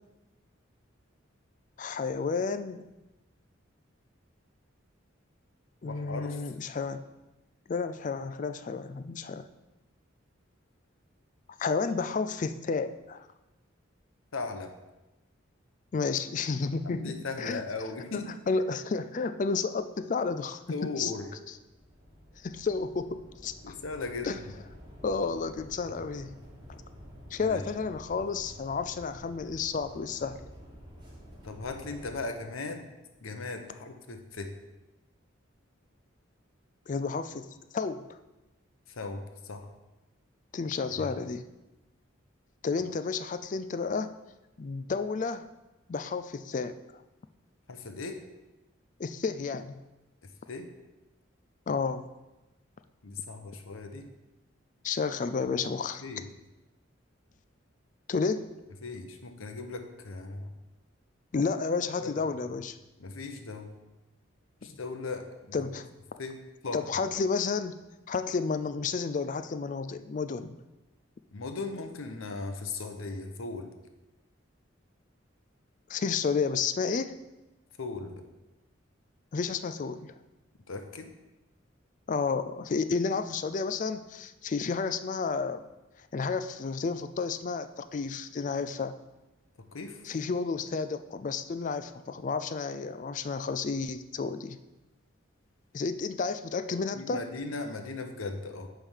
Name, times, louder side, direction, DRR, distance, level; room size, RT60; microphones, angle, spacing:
voice 1, 1.8-2.9 5.8-7.0 7.7-9.5 11.6-13.3 15.9-17.6 18.1-21.1 22.4-23.8 24.2-24.4 25.0-26.4 26.7-26.8 27.3-30.4 36.9-38.1 40.5-41.5 42.6-44.1 44.6-45.5 45.9-47.0 49.0-49.8 51.7-52.1 54.8-56.0 58.1-58.5 61.3-62.8 65.5-65.9 66.7-67.8 68.1-70.6 75.9-77.1 79.3-80.1 82.1-85.6 86.1-88.9 90.0-94.6 95.7-97.2, left 4 dB, 40° left, 10 dB, 0.3 m, -31 dB
voice 2, 5.8-6.4 14.3-14.7 16.8-18.4 20.7-21.3 23.6-24.4 27.4-27.6 31.4-32.9 33.2-34.6 38.9-39.7 47.7-48.2 50.2-50.7 53.0-54.1 56.0-56.3 58.8-60.5 62.0-62.6 63.0-63.8 64.6-65.6 66.2-67.1 71.3-73.7 77.8-78.2 80.7-81.1 89.6-90.0 96.9-98.7, left 3 dB, 85° left, 6 dB, 0.9 m, -38 dB
sound 1, 21.4-32.1, equal, 20° right, 1.7 m, -50 dB
9.0 x 3.5 x 6.3 m, 1.0 s
head